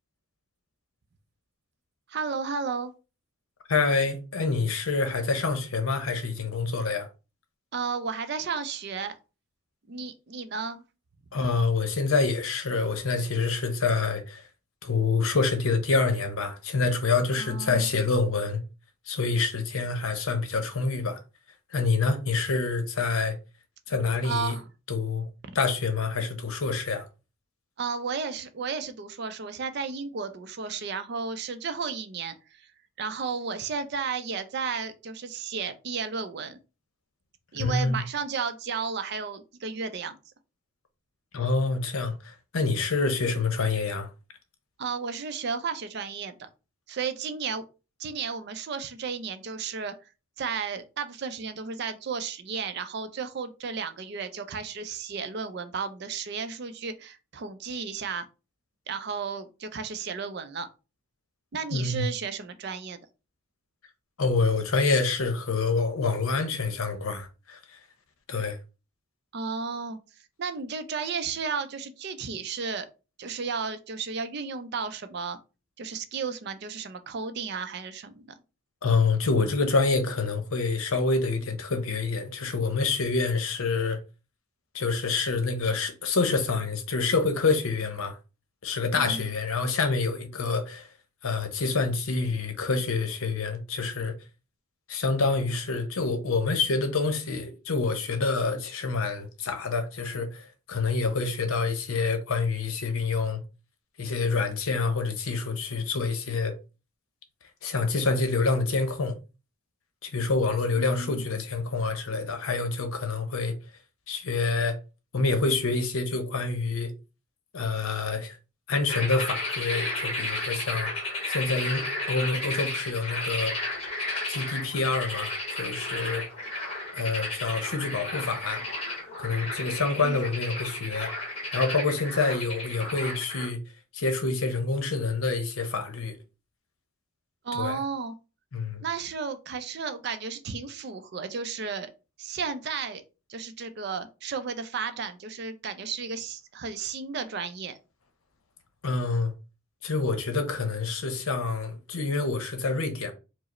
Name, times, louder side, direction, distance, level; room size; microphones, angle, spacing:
voice 1, 2.1-2.9 7.7-9.1 9.9-10.8 17.4-17.9 24.2-24.7 27.8-32.7 33.0-36.6 37.5-40.2 44.8-46.5 46.9-47.6 48.0-49.9 50.4-58.3 58.9-60.7 61.5-63.0 69.3-70.0 70.4-72.9 73.2-75.4 75.8-78.3 88.9-89.2 110.7-111.2 130.0-130.3 137.4-138.2 138.8-141.9 142.2-143.0 143.3-147.8, right 5 dB, 50° right, 0.4 m, -33 dB
voice 2, 3.7-7.1 11.3-14.5 14.8-18.6 19.1-21.2 21.7-23.4 23.9-24.5 24.9-25.3 25.5-27.0 37.6-38.0 41.3-44.1 61.7-62.1 64.2-67.6 68.3-68.6 78.8-84.0 84.7-88.2 88.6-90.9 91.2-94.1 94.9-103.4 104.0-106.6 107.6-109.2 110.0-113.5 114.1-114.8 115.1-116.9 117.5-118.4 118.7-120.9 121.3-123.6 124.3-126.3 126.9-128.6 129.2-131.1 131.5-133.6 133.9-136.2 137.5-137.8 138.5-138.8 148.8-149.3 149.8-153.1, left 4 dB, 75° left, 0.7 m, -27 dB
sound 1, 118.9-133.5, left 2 dB, 30° left, 1.1 m, -33 dB
4.7 x 2.0 x 3.0 m
head